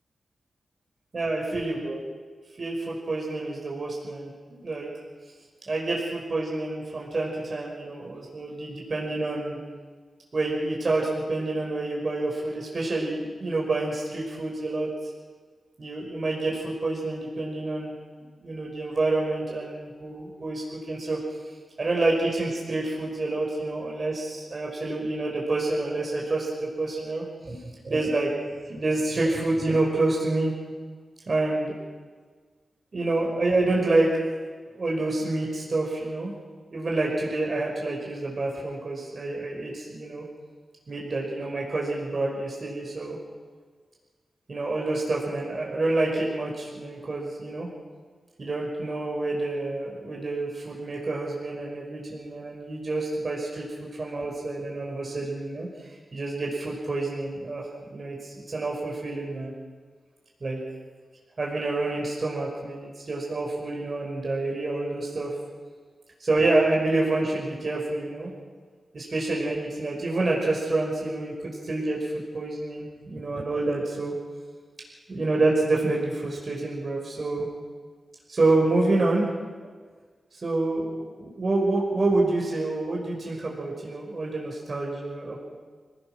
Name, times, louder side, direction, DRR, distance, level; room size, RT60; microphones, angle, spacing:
voice 1, 1.1-2.0 2.6-4.9 5.7-9.6 10.3-15.1 15.8-17.9 18.4-21.2 21.8-30.5 31.3-31.7 32.9-34.2 34.7-36.3 36.7-40.2 40.9-43.2 44.5-47.7 48.4-59.5 60.4-60.6 61.4-65.3 66.2-68.3 68.9-71.3 71.6-74.1 75.1-77.5 78.3-79.3 80.3-85.4, right 2 dB, 50° right, -2 dB, 5.7 m, -28 dB
26.5 x 19.0 x 6.3 m, 1.5 s
wide cardioid pair, 85°, 0 cm